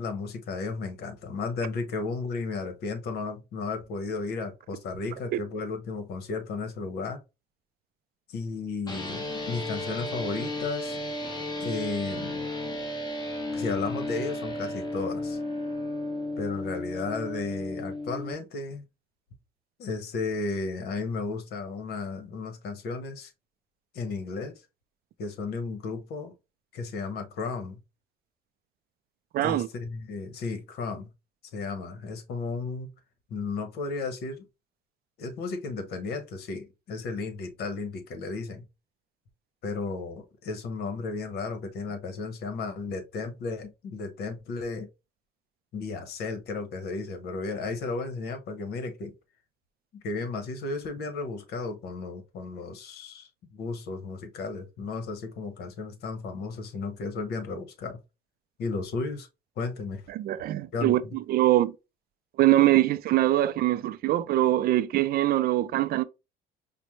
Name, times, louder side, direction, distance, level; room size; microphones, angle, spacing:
voice 1, 0.0-7.2 8.3-11.0 11.6-12.4 13.5-15.4 16.4-18.9 19.8-23.3 23.9-24.5 25.2-26.3 26.7-27.8 29.4-31.1 31.5-32.9 33.3-34.4 35.2-38.6 39.6-44.9 45.7-49.1 50.0-58.0 58.6-59.3 59.6-60.0 60.7-61.1, left 4 dB, 70° left, 1.1 m, -34 dB
sound 1, 8.9-18.3, left 1 dB, 25° left, 1.1 m, -34 dB
voice 2, 29.3-29.7 60.1-61.7 62.4-66.0, right 14 dB, 65° right, 0.4 m, -23 dB
5.1 x 2.2 x 3.1 m
cardioid pair, 110°, 17 cm